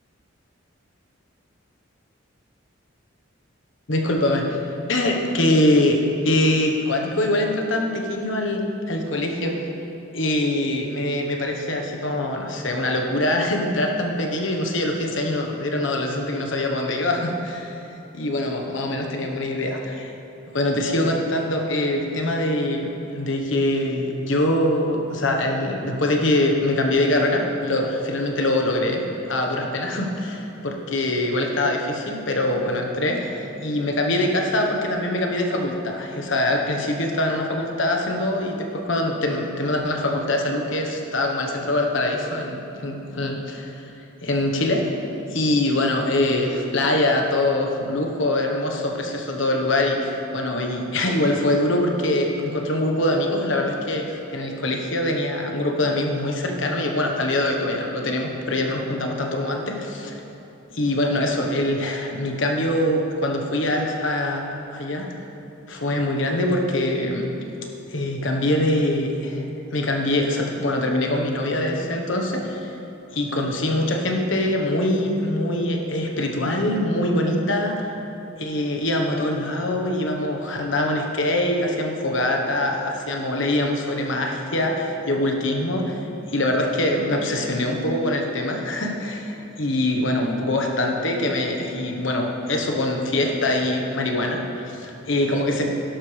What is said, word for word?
Discúlpame. Que eh, cuático igual entrar tan pequeño al, al colegio. Y me, me parece así como, no sé, una locura entrar tan pequeño. Incluso yo a los quince años era un adolescente que no sabía por dónde iba. Y bueno, más o menos tenía una idea. Bueno, te sigo contando el tema de, de que yo, o sea, el- después de que me cambié de carrera, lo- finalmente lo logré a duras penas, porque igual estaba difícil, pero bueno, entré y me cambié de casa porque también me cambié de facultad. O sea, al principio estaba en una facultad haciendo y después cuando te, te mandas a una facultad de salud que estaba como al centro de Valparaíso, en, en- en Chile. Y bueno, eh, playa, todo lujo, hermoso, precioso todo el lugar. Y bueno, y, igual fue duro porque encontré un grupo de amigos. La verdad es que en el colegio tenía un grupo de amigos muy cercano y bueno, hasta el día de hoy todavía lo tenemos, pero ya no nos juntamos tanto como antes. Y bueno, eso, el, mi cambio cuando fui a, a- allá fue muy grande porque eh, cambié de... Me cambié, o sea, bueno, terminé con mi novia de ese entonces y conocí mucha gente muy, muy eh, espiritual, muy bonita. Eh, íbamos a todos lados, íbamos, andábamos en skate, hacíamos fogata, hacíamos, leíamos sobre magia y ocultismo. Y la verdad es que me obsesioné un poco con el tema. Y bueno, un poco bastante que me... Y bueno, eso con fiesta y marihuana. Y como que se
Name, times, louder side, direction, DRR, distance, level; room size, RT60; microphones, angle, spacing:
voice 1, 3.9-4.6 4.9-6.0 6.2-9.6 10.1-17.8 18.1-20.1 20.5-29.0 29.3-43.9 44.2-45.0 45.3-60.2 60.7-65.2 65.7-67.3 67.9-69.4 69.7-72.7 73.1-77.9 78.4-95.7, left 1 dB, 70° left, 2 dB, 1.3 m, -23 dB
12.0 x 12.0 x 3.4 m, 2.9 s
head